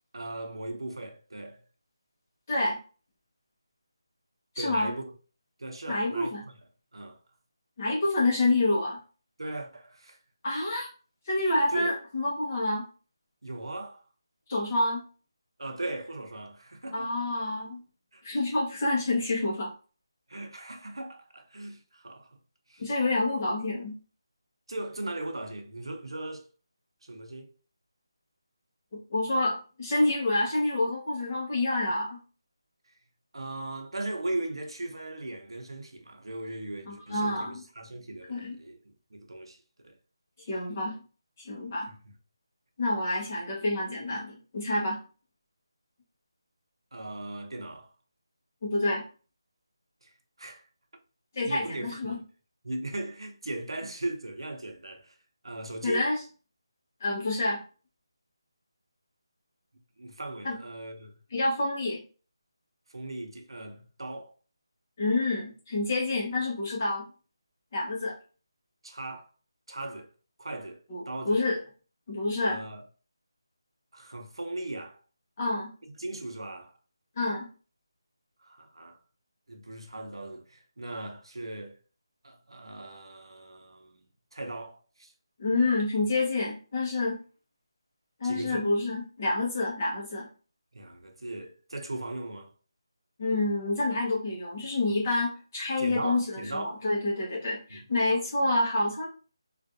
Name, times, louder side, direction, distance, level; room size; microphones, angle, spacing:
voice 1, 0.1-1.6 4.6-5.1 5.6-6.5 6.9-7.2 9.4-10.2 11.7-11.9 13.4-14.1 15.6-17.1 18.1-18.2 20.3-22.4 22.7-22.8 24.7-26.5 27.0-27.5 33.3-40.0 41.8-42.1 46.9-47.9 50.0-50.1 50.4-50.6 51.4-52.1 52.6-55.2 55.4-56.1 60.0-61.1 62.9-64.3 68.8-69.3 69.7-70.1 70.4-71.4 72.4-72.8 73.9-75.0 76.0-76.8 78.4-79.0 79.5-81.8 82.2-84.1 84.3-85.1 88.2-88.6 90.7-92.5 95.8-96.9 97.7-98.2, right 2 dB, 90° right, 0.7 m, -38 dB
voice 2, 2.5-2.8 4.5-4.9 5.9-6.4 7.8-9.0 10.4-10.9 11.3-12.9 14.5-15.0 16.9-17.8 18.2-19.7 22.8-24.0 29.1-32.2 36.9-37.6 38.3-38.6 40.5-41.0 41.4-41.9 42.8-45.0 48.6-49.0 51.3-52.2 55.8-56.1 57.0-57.6 60.4-60.5 61.3-62.0 65.0-67.1 67.7-68.1 70.9-71.6 72.1-72.6 75.4-75.7 77.2-77.5 85.4-87.2 88.2-90.3 93.2-99.1, left 2 dB, 30° left, 1.0 m, -28 dB
3.2 x 2.5 x 2.6 m
figure-of-eight pair, 170°, 3 cm